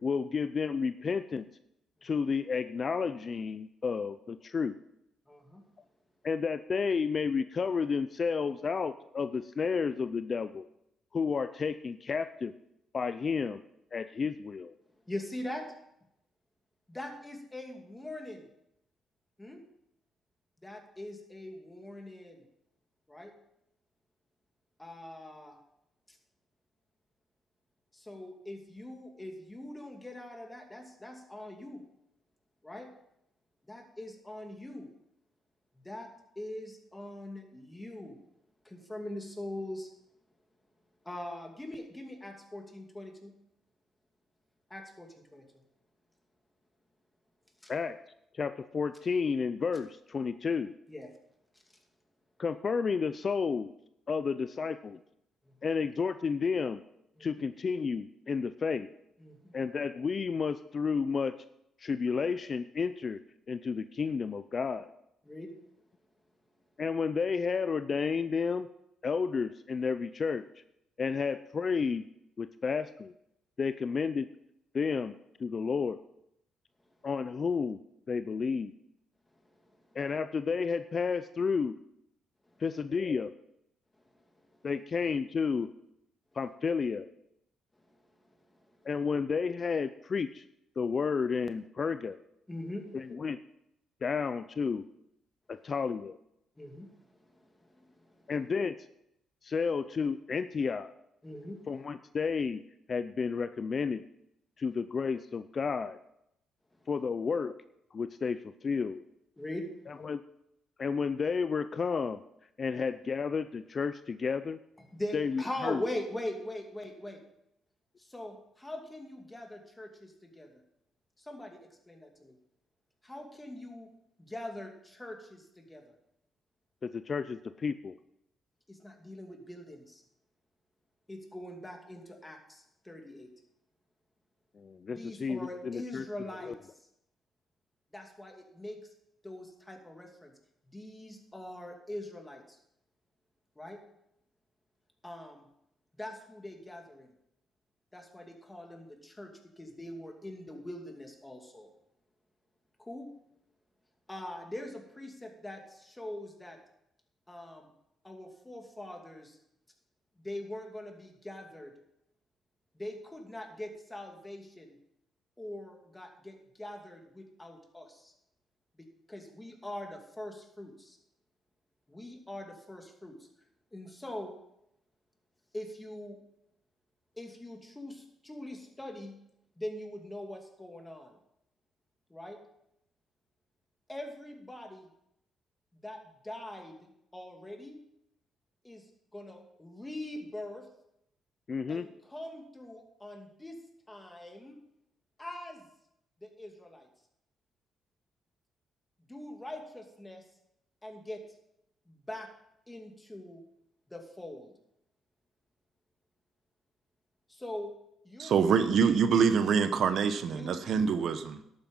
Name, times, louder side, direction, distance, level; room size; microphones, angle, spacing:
voice 1, 0.0-1.5 2.0-4.8 6.2-10.7 11.1-12.5 12.9-13.6 13.9-14.7 47.7-48.0 48.3-50.7 52.4-53.7 54.1-55.0 55.6-56.8 57.2-58.9 59.5-61.4 61.8-63.2 63.5-64.9 66.8-68.7 69.0-70.4 71.0-72.0 72.4-73.1 73.6-74.3 74.7-75.1 75.4-76.0 77.0-77.8 78.1-78.7 79.9-81.8 82.6-83.3 84.6-85.7 86.4-87.1 88.9-90.4 90.8-92.2 92.9-93.4 94.0-94.8 95.5-96.2 98.3-98.8 99.4-100.9 101.7-102.6 102.9-104.0 104.6-106.0 106.9-107.5 107.9-109.0 110.0-110.2 110.8-112.2 112.6-114.6 115.1-115.8 126.8-127.9 134.6-136.0 136.4-136.5 191.5-191.9, left 5 dB, 40° left, 0.5 m, -31 dB
voice 2, 5.3-5.6 15.1-15.7 16.9-18.4 19.4-19.6 20.6-22.5 23.1-23.4 24.8-25.6 26.1-26.2 27.9-31.8 32.6-32.9 33.7-34.9 35.8-36.1 36.4-38.2 38.6-39.9 41.0-43.4 44.7-45.5 47.6-47.7 50.9-51.1 55.5-55.6 57.2-57.3 59.2-59.5 65.2-65.6 87.9-88.0 88.5-88.7 92.5-93.0 96.6-98.3 101.2-101.7 106.8-106.9 109.4-109.7 114.9-117.2 118.0-120.5 121.2-121.6 121.9-122.4 123.0-123.9 124.2-125.9 128.7-130.0 131.1-133.3 134.9-136.5 137.9-138.8 139.2-140.3 140.6-142.6 143.6-143.8 145.0-145.4 146.0-147.1 147.9-151.7 152.8-153.1 154.1-156.6 157.3-157.7 158.0-159.4 160.2-161.7 162.7-164.8 165.4-168.1 168.8-171.0 171.9-173.3 173.7-174.4 175.5-176.2 177.2-179.2 179.6-181.2 182.1-182.4 183.9-184.9 185.8-187.8 188.6-188.9 189.1-190.7 191.7-193.6 193.9-194.6 195.2-195.6 196.2-196.9 199.1-200.2 200.8-201.2 201.9-202.3 202.7-203.4 203.9-204.5 207.3-207.7 208.0-209.0 210.3-210.6, left 1 dB, 15° left, 2.6 m, -42 dB
voice 3, 208.2-211.4, right 6 dB, 65° right, 0.9 m, -25 dB
11.5 x 8.9 x 5.5 m
cardioid pair, 90°, 0 cm